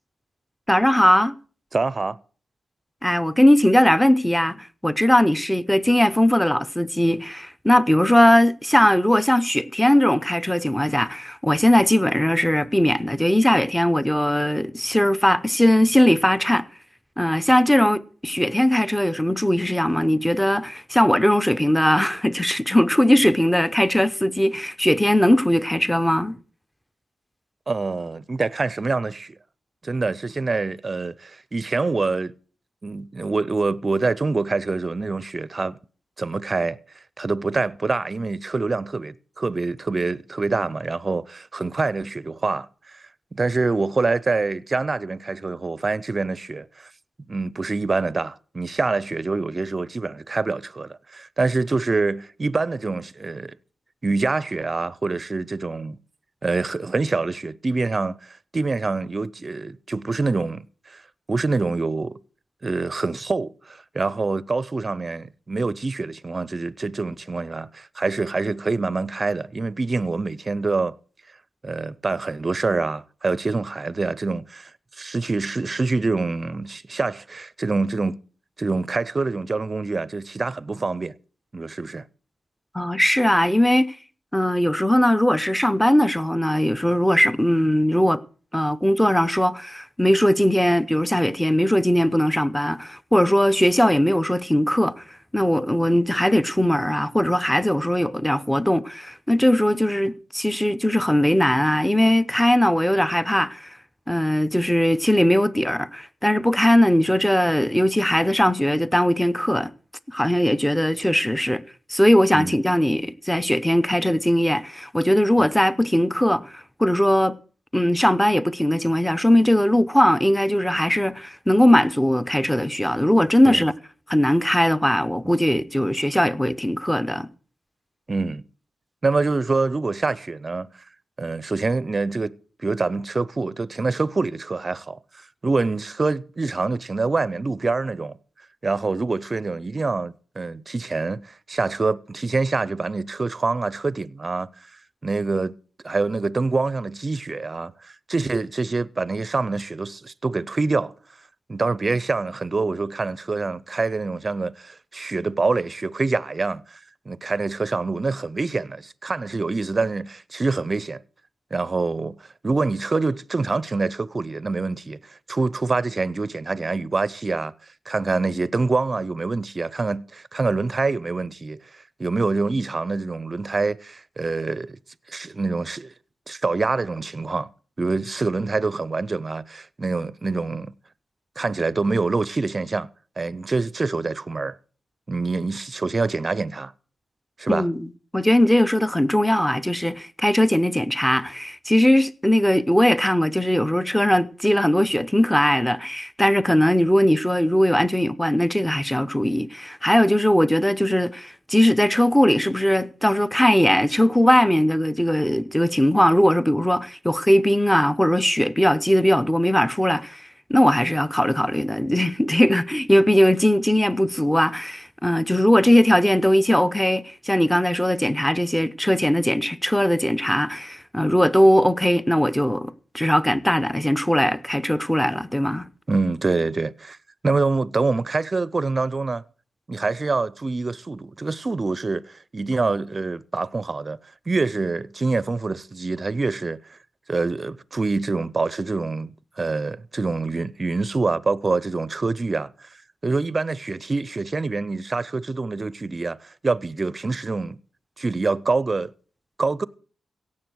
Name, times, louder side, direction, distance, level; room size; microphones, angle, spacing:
voice 1, 0.7-1.3 3.0-16.7 17.2-26.4 82.7-83.9 84.3-88.2 88.5-94.9 95.3-103.7 104.1-109.7 110.1-111.6 111.9-116.5 116.8-117.4 117.7-123.7 124.1-127.3 187.5-187.9 188.1-210.2 210.5-225.7, left 1 dB, 5° left, 0.6 m, -19 dB
voice 2, 1.7-2.2 27.7-29.3 29.8-32.3 32.8-35.8 36.2-36.8 37.2-43.0 43.3-46.9 47.3-53.6 54.0-56.0 56.4-61.0 61.3-62.2 62.6-71.0 71.6-74.7 75.0-78.2 78.6-81.1 81.5-82.0 112.3-112.6 115.4-115.5 123.4-123.7 125.2-125.3 128.1-128.4 129.0-130.7 131.2-138.2 138.6-144.5 145.0-145.6 145.8-150.9 151.5-156.8 157.1-161.0 161.5-167.5 167.9-174.8 175.1-175.9 176.3-177.5 177.8-180.7 181.4-182.9 183.2-184.6 185.1-186.7 187.4-187.7 225.9-227.0 227.2-229.2 229.7-234.0 234.3-236.8 237.1-242.7 243.0-247.6 248.0-248.9 249.4-249.7, right 3 dB, 35° right, 0.5 m, -25 dB
16.5 x 7.5 x 6.2 m
wide cardioid pair, 100°, 0 cm